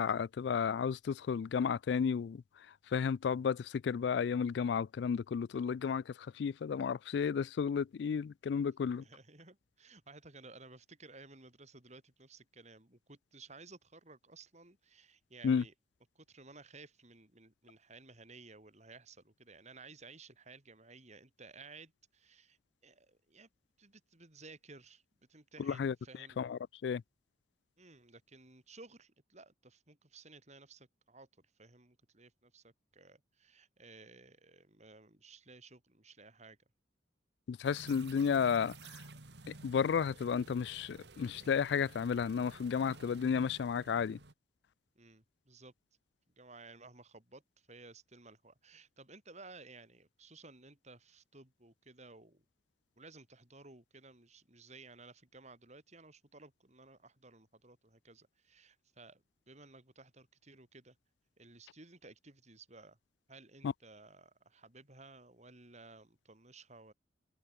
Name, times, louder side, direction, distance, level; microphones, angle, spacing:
voice 1, 0.0-9.0 15.4-15.6 25.6-27.0 37.5-39.0 39.6-44.2 63.6-63.7, left 6 dB, 65° left, 0.3 m, -33 dB
voice 2, 8.9-15.7 16.1-23.5 23.8-25.0 25.3-26.4 27.8-36.6 44.9-45.7 46.4-52.4 53.0-61.0 61.4-63.0 63.3-66.9, right 3 dB, 40° right, 4.6 m, -56 dB
sound 1, 37.6-44.3, right 3 dB, 65° right, 2.2 m, -53 dB
head